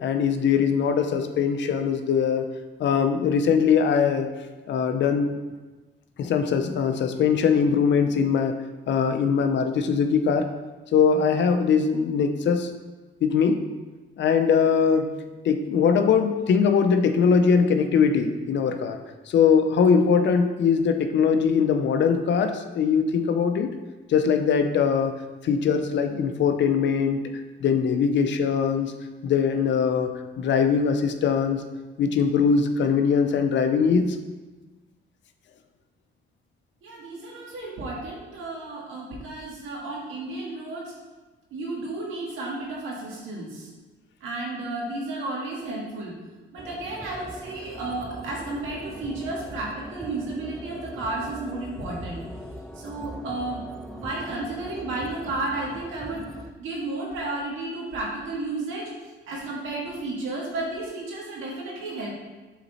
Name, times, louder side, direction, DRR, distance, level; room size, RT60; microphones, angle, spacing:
voice 1, 0.0-2.5 2.8-4.3 4.7-5.3 6.2-8.6 8.9-10.5 10.9-12.7 13.2-13.6 14.2-15.1 15.4-19.0 19.3-23.7 24.1-25.2 25.4-27.2 27.6-28.9 29.2-31.6 32.0-34.2, left 6 dB, 65° left, 7 dB, 0.6 m, -21 dB
voice 2, 36.8-40.9 41.5-43.7 44.2-46.2 46.5-52.2 52.8-53.6 53.9-56.2 56.6-58.9 59.3-62.1, right 2 dB, 90° right, -3 dB, 1.8 m, -32 dB
sound 1, 46.6-56.5, equal, 5° left, 0.4 m, -41 dB
7.2 x 4.1 x 4.1 m, 1.2 s
cardioid pair, 90°, 20 cm